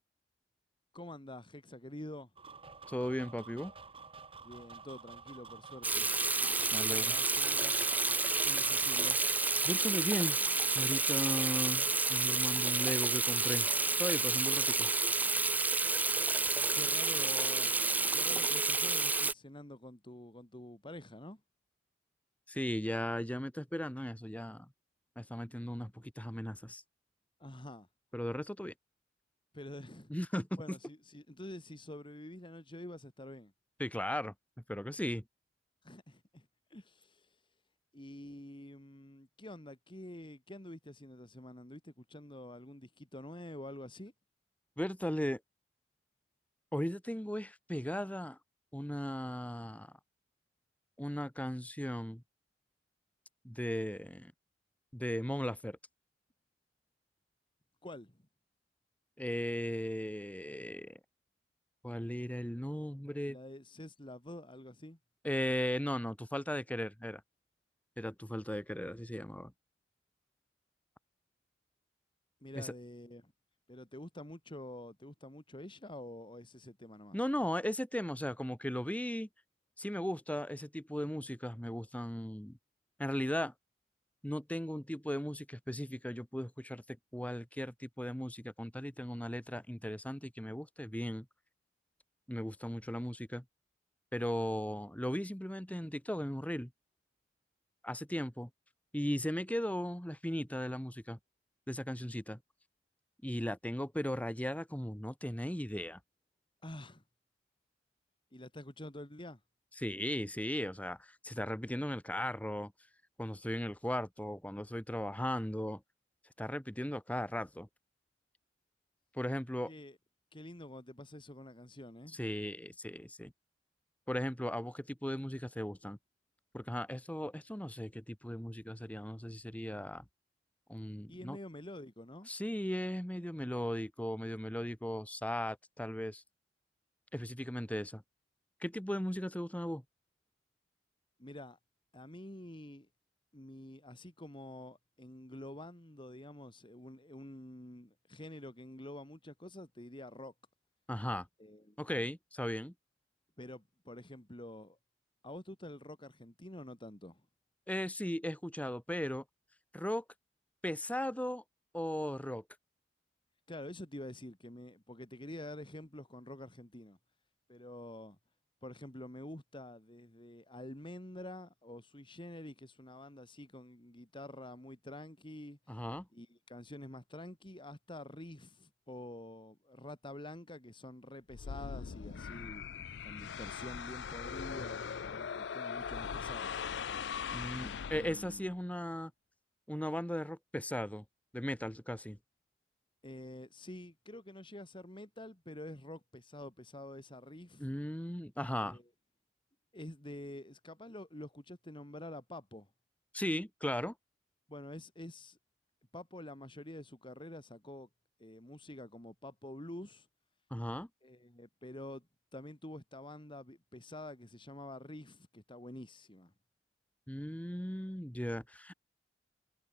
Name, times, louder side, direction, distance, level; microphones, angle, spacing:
voice 1, 0.9-2.3 4.4-6.1 6.9-7.9 8.4-9.2 16.7-17.8 18.1-21.4 27.4-27.9 29.5-30.1 30.6-33.5 35.8-37.3 37.9-44.1 57.8-58.2 63.3-65.0 72.4-73.3 73.7-77.2 106.6-107.0 108.3-109.4 119.7-120.0 120.3-122.2 131.1-132.3 141.2-141.6 141.9-142.9 143.3-150.3 151.4-152.1 153.4-154.8 155.2-157.2 163.5-167.0 167.5-168.2 168.6-175.6 176.1-182.6 183.0-186.6 187.6-188.5 193.0-197.7 198.6-198.8 199.7-202.7 204.5-205.4 205.9-207.9 208.2-210.1 211.0-212.1 212.3-216.3, left 1 dB, 30° left, 2.8 m, -48 dB
sound 1, 2.4-9.2, right 5 dB, 30° right, 6.4 m, -50 dB
voice 2, 2.9-3.7 6.7-7.2 9.6-10.4 10.8-13.7 14.0-14.9 22.5-24.7 25.2-26.8 28.1-28.7 30.1-30.8 33.8-34.3 34.7-35.2 44.8-45.4 46.7-48.4 48.7-49.9 51.0-52.2 53.4-54.3 54.9-55.8 59.2-61.0 61.8-63.4 65.2-67.2 68.0-69.5 72.6-72.7 77.1-79.3 79.8-82.6 83.0-83.5 84.2-91.3 92.3-93.4 94.1-96.7 97.8-98.5 98.9-101.2 101.7-102.4 103.2-106.0 109.8-112.7 113.2-115.8 116.4-117.7 119.1-119.7 122.1-123.3 124.1-126.0 126.5-130.0 130.7-131.4 132.3-136.2 137.1-138.0 138.6-139.8 150.9-151.3 151.8-152.7 157.7-159.2 159.7-160.0 160.6-161.4 161.7-162.4 175.7-176.1 187.3-189.1 189.7-191.0 191.3-192.2 197.6-198.8 203.1-203.9 210.5-210.9 217.1-218.7, equal, 10° left, 1.9 m, -37 dB
Water tap faucet / Sink (filling or washing), 5.8-19.3, right 3 dB, 10° right, 0.6 m, -30 dB
sound 2, 181.3-188.5, left 6 dB, 75° left, 0.5 m, -40 dB
head